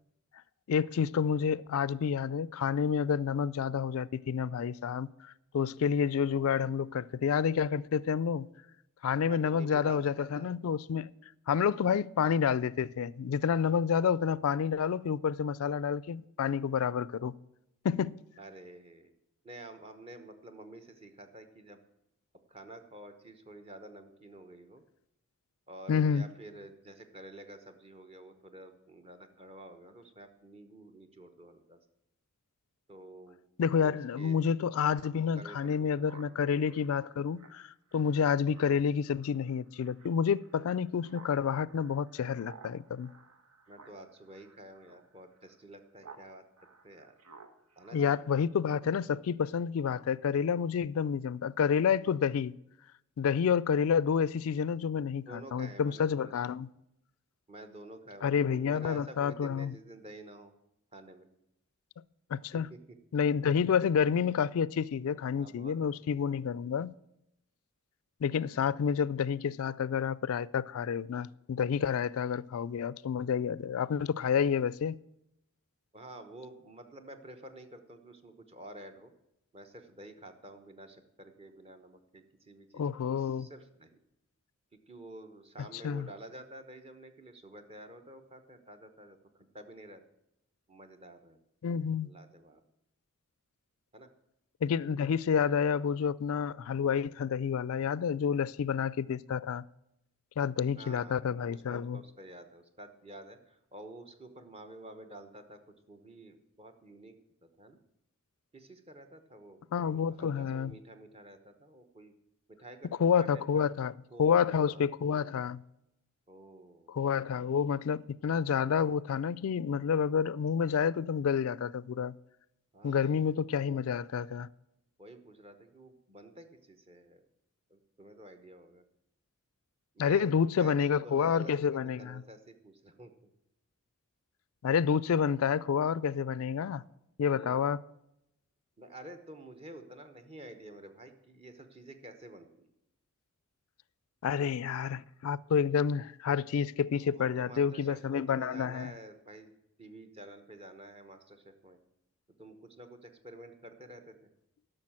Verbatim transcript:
एक चीज तो मुझे आज भी याद है, खाने में अगर नमक ज्यादा हो जाती थी ना भाई साहब, तो उसके लिए जो जुगाड़ हम लोग करते थे, याद है क्या करते थे हम लोग? खाने में हाँ जी, नमक बिल्कुल ज्यादा हो जाता था ना, तो उसमें हम लोग तो भाई पानी डाल देते थे। जितना नमक ज्यादा उतना पानी डालो, फिर ऊपर से मसाला डाल के पानी को बराबर करो। अरे नहीं, हम हमने मतलब मम्मी से सीखा था कि जब अब खाना खाओ और चीज थोड़ी ज्यादा नमकीन हो गई हो, और या हम्म। फिर जैसे करेले का सब्जी हो गया वो थोड़ा ज्यादा कड़वा हो गया, तो उसमें आप नींबू निचोड़ दो हल्का सा, तो देखो यार, उसके मुझे तो आज भी ना करने खाने में, अगर मैं करेले की बात करूं, तो मुझे आज भी करेले की सब्जी नहीं अच्छी लगती। मुझे पता नहीं कि उसमें कड़वाहट ना बहुत जहर लगता है एकदम। मैं तो आज सुबह ही खाया हूँ यार, बहुत टेस्टी लगता है, क्या बात करते हैं यार, आना यार चाहिए। वही तो बात है ना, सबकी पसंद की बात है। करेला मुझे एकदम नहीं जमता। करेला, एक तो दही, दही और करेला दो ऐसी चीजें ना जो मैं नहीं दोनों खाता हूँ, खाए हैं एकदम मैंने, सच बता रहा हूँ। मैं दोनों खाया हूँ, अरे बट भैया मुझे ना मैं ऐसा बता कोई तो दिन रहा नहीं हूँ। जिस दिन दही ना हो खाने में। अच्छा। नहीं, दही तो ऐसे गर्मी में काफी अच्छी चीज है, खानी हाँ चाहिए, बहुत मैं उसकी वो नहीं करूंगा। लेकिन साथ में जब दही के साथ अगर आप रायता खा रहे हो ना, दही का रायता अगर खाओगे आप, तो मजा ही आ जाएगा। आपने तो खाया ही है वैसे। हाँ वो मतलब मैं प्रेफर नहीं करता हूँ कि उसमें कुछ और ऐड हो, मैं सिर्फ दही खाता हूँ बिना शक्कर के बिना नमक के किसी भी चीज़ के, ओहो। बस सिर्फ दही। क्योंकि वो शाम में अच्छा। वो डाला जाता है दही जमने के लिए, सुबह तैयार होता है, वो खाते हैं ताज़ा ताज़ा, तो खट्टा भी नहीं रहता, मज़ेदार रहता, हम्म हम्म। लाजवाब, है ना। लेकिन दही से याद आया, वो जो अपना हलवाई था दही वाला, याद है जो लस्सी बना के बेचता था? क्या दही हाँ खिलाता था भाई उसका साहब उसका वो। उसका याद है, उसका याद है। और वो उसके ऊपर मावे वावे डालता था कुछ, वो भी बहुत यूनिक होता था, है ना। किस चीज़ का रहता था वो, हाँ वो तो हल्का है। सा वो मीठा मीठा रहता था, वो कोई मिठाई का खोआ टुकड़ा था, टाइप का। खोआ था। खोआ खोआ था उस पे, खोआ था। ओ, खोआ था वो, मतलब इतना ज्यादा वो था ना कि मतलब अगर मुंह में जाए तो एकदम गल जाता था पूरा। हाँ गर्मी में तो क्या ही मजा आता था। वही पूछ रहा था कि वो बनता किस चीज़ से है, तुम्हें तो आइडिया होगा। अरे मैं दूध से मैं बनेगा जैसे खोआ, तुमसे और कैसे मजाक नहीं करता ना, बनेगा? बस ऐसे ही पूछ रहा हूँ। अरे दूध से बनता है खोआ, और कैसे बनेगा? ये ओ, बताओ आप। मैं अरे तो मुझे उतना नहीं आइडिया मेरे भाई कि ये सब चीजें कैसे बनती हैं। अरे यार, आप तो एकदम हर चीज के पीछे पड़ तुमको जाते हो मास्टर कि बस शेफ हमें में बनाना जाना है। है भाई, टीवी चैनल पे जाना है मास्टर शेफ में, तो तुम कुछ ना कुछ एक्सपेरिमेंट करते रहते थे।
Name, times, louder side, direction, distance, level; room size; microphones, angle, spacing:
voice 1, 0.7-8.5 9.0-11.1 11.5-17.4 17.8-18.2 25.9-26.2 33.6-43.1 47.9-52.5 53.2-56.7 58.2-59.8 62.3-62.7 63.1-66.9 68.2-75.0 82.7-83.5 85.6-86.1 91.6-92.1 94.6-99.6 100.4-102.0 109.7-110.7 113.0-113.9 114.2-115.6 116.9-122.1 122.8-124.5 130.0-132.2 134.6-136.8 137.2-137.8 144.2-148.9, left 7 dB, 65° left, 0.3 m, -29 dB
voice 2, 9.2-10.5 18.4-19.1 19.4-21.8 22.5-24.8 25.7-31.8 32.9-33.4 33.7-34.4 35.4-36.3 43.7-46.4 46.8-47.1 47.8-48.3 55.3-56.5 57.5-60.5 60.9-61.3 62.5-62.8 65.3-65.8 66.1-66.3 75.9-79.1 79.5-82.8 83.2-84.0 84.9-90.0 90.7-91.4 92.0-92.6 93.9-94.1 100.4-105.6 105.9-107.2 107.6-107.8 108.5-112.1 112.5-112.9 113.2-113.7 114.1-114.3 114.6-114.8 115.1-115.4 116.3-116.9 122.7-123.2 125.0-127.2 127.7-128.8 129.9-133.3 137.3-137.7 138.8-142.7 146.9-149.5 149.8-151.8 152.4-154.1, right 1 dB, 25° right, 1.1 m, -50 dB
Speech synthesizer, 34.9-46.3 46.6-48.8, right 4 dB, 85° right, 1.2 m, -57 dB
12.0 x 6.5 x 7.4 m
head